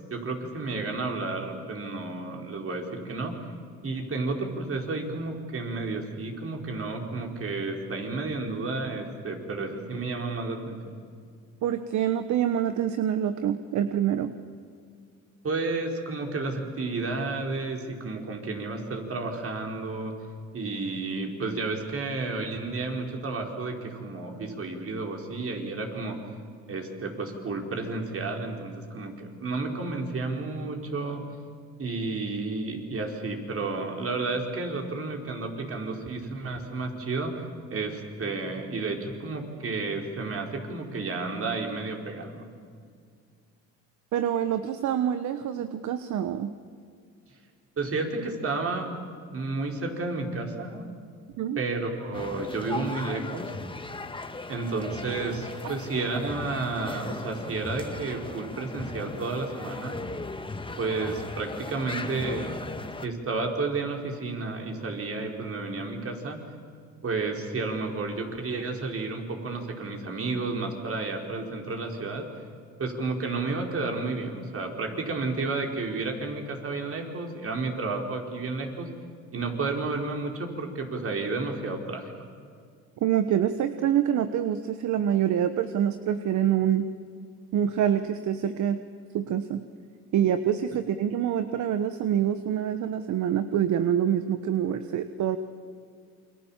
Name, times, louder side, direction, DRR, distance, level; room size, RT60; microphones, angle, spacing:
voice 1, 0.1-3.4 3.8-11.0 15.4-20.1 20.5-26.2 26.7-31.2 31.8-42.5 47.8-48.9 49.3-50.9 51.6-53.5 54.5-60.0 60.8-62.5 63.0-66.4 67.0-72.3 72.8-78.9 79.3-82.1, right 3 dB, 45° right, 2 dB, 4.8 m, -31 dB
voice 2, 11.6-14.4 44.1-46.5 51.4-51.6 83.0-86.9 87.5-88.8 89.1-89.6 90.1-95.4, right 10 dB, 65° right, 10 dB, 1.3 m, -26 dB
sound 1, 52.1-63.1, left 3 dB, 15° left, 1.8 m, -38 dB
28.5 x 23.5 x 7.4 m, 2.1 s
supercardioid pair, 75°, 32 cm